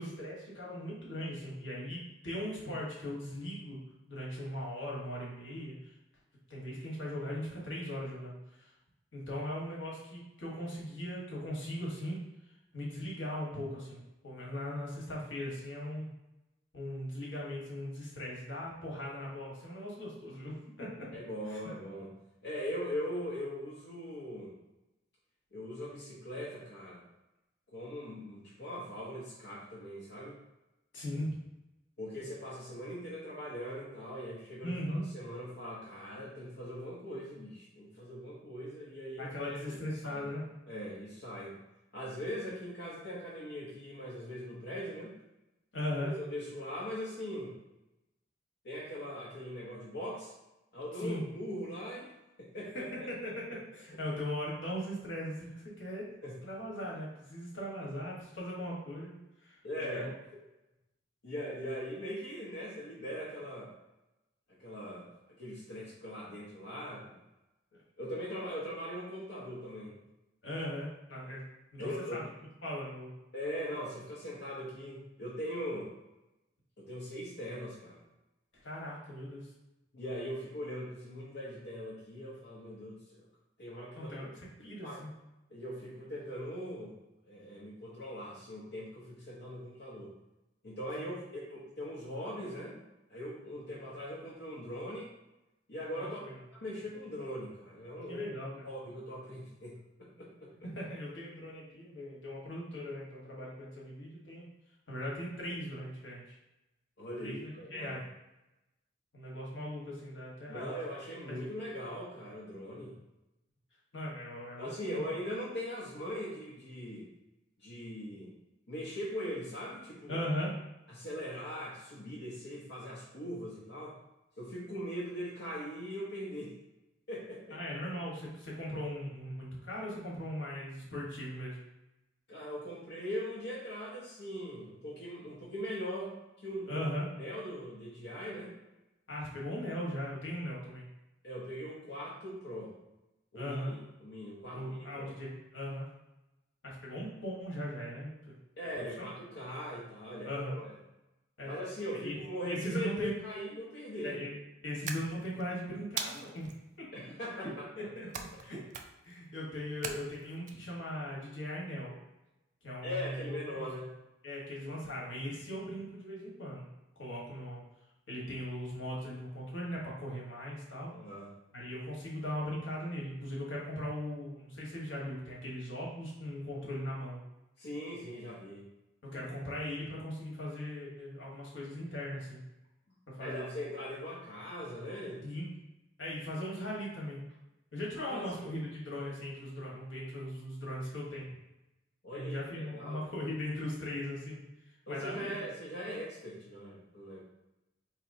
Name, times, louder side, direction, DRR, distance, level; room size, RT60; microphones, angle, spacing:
voice 1, 0.0-3.8 4.1-5.9 6.5-8.7 9.1-12.2 12.7-16.1 16.7-21.1 21.5-21.6 30.9-31.4 34.6-35.0 39.2-40.4 45.7-46.1 51.0-51.2 52.7-56.1 56.4-60.1 70.4-71.4 71.7-72.3 72.6-73.1 78.6-79.5 84.0-85.1 91.0-91.1 95.9-96.3 98.1-98.7 100.7-104.5 104.9-106.2 107.2-108.0 109.1-110.7 111.3-111.4 113.9-115.0 120.1-120.5 127.5-131.6 136.7-137.1 139.1-140.8 143.3-143.7 144.5-145.9 146.6-148.1 149.0-149.1 149.4-149.5 150.3-150.6 151.4-151.5 151.9-152.2 152.5-153.2 154.0-154.4 154.6-156.5 156.8-157.1 157.4-158.6 159.0-162.0 162.6-163.7 164.2-166.7 167.0-167.6 168.1-170.9 171.5-177.2 179.0-182.4 183.1-183.5 185.2-185.5 186.0-187.2 187.7-191.3 192.1-194.4 194.9-195.3, equal, 80° left, -4 dB, 1.2 m, -39 dB
voice 2, 21.1-22.1 22.4-24.5 25.5-27.0 27.7-30.4 32.0-40.3 40.7-41.6 41.9-45.1 46.0-47.5 48.6-50.3 50.7-52.1 52.4-53.1 56.2-56.4 59.6-60.1 61.2-63.7 64.6-67.2 68.0-70.0 71.8-72.2 73.3-75.9 76.8-78.0 79.9-83.3 83.6-84.3 84.6-85.0 85.5-86.9 87.2-90.1 90.6-92.8 93.1-95.1 95.7-96.2 96.6-98.3 98.6-100.7 107.0-108.0 110.5-113.0 114.6-117.1 117.6-118.3 118.7-120.2 120.9-124.0 124.4-126.5 127.1-127.6 132.3-136.9 137.2-138.5 139.7-139.8 141.2-142.7 143.3-145.1 148.6-150.7 151.4-154.2 156.9-157.7 162.8-163.9 170.9-171.3 177.6-178.6 183.2-185.2 188.0-188.5 192.0-193.0 194.9-197.2, equal, 60° left, -6 dB, 0.8 m, -41 dB
sound 1, 154.8-155.4 156.0-156.6 158.1-158.5 158.7-159.1 159.8-160.5, right 6 dB, 40° right, 0.3 m, -39 dB
4.4 x 2.9 x 2.6 m, 0.96 s
head